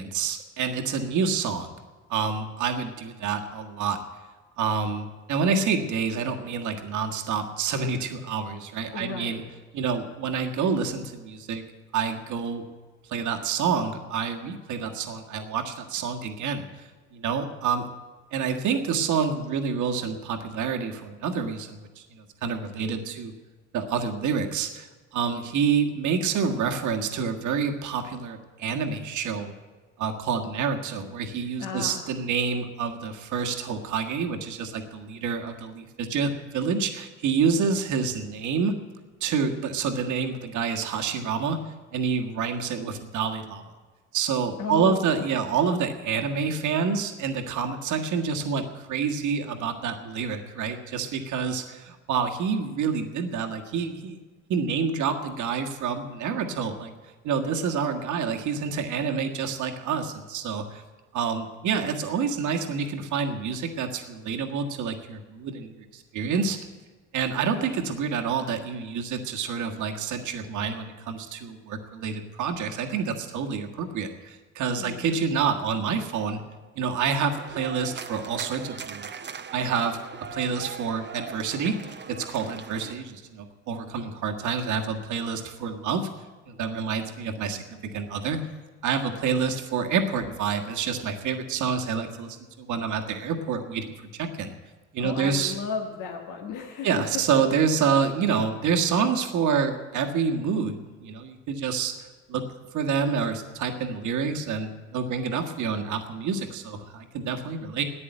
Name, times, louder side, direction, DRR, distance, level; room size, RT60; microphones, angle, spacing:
voice 1, 0.0-1.7 2.1-4.0 4.6-9.4 9.7-11.6 11.9-12.6 13.1-16.7 17.1-17.9 18.3-23.3 23.7-24.9 25.1-29.5 30.0-38.8 39.2-41.6 41.9-43.6 44.1-54.2 54.5-56.9 57.2-60.8 61.1-66.6 67.1-76.4 76.8-79.1 79.5-80.0 80.3-86.1 86.5-87.6 87.9-88.4 88.8-94.5 94.9-95.6 96.8-101.9 102.3-102.4 102.7-107.8, right 6 dB, 55° right, 4 dB, 1.7 m, -28 dB
voice 2, 8.9-9.4 31.6-32.0 44.6-45.3 74.7-75.1 95.0-96.9, left 6 dB, 55° left, 1 dB, 1.6 m, -34 dB
sound 1, 77.3-83.0, right 6 dB, 30° right, 1.1 m, -39 dB
14.5 x 10.0 x 9.1 m, 1.3 s
figure-of-eight pair, 45°, 36 cm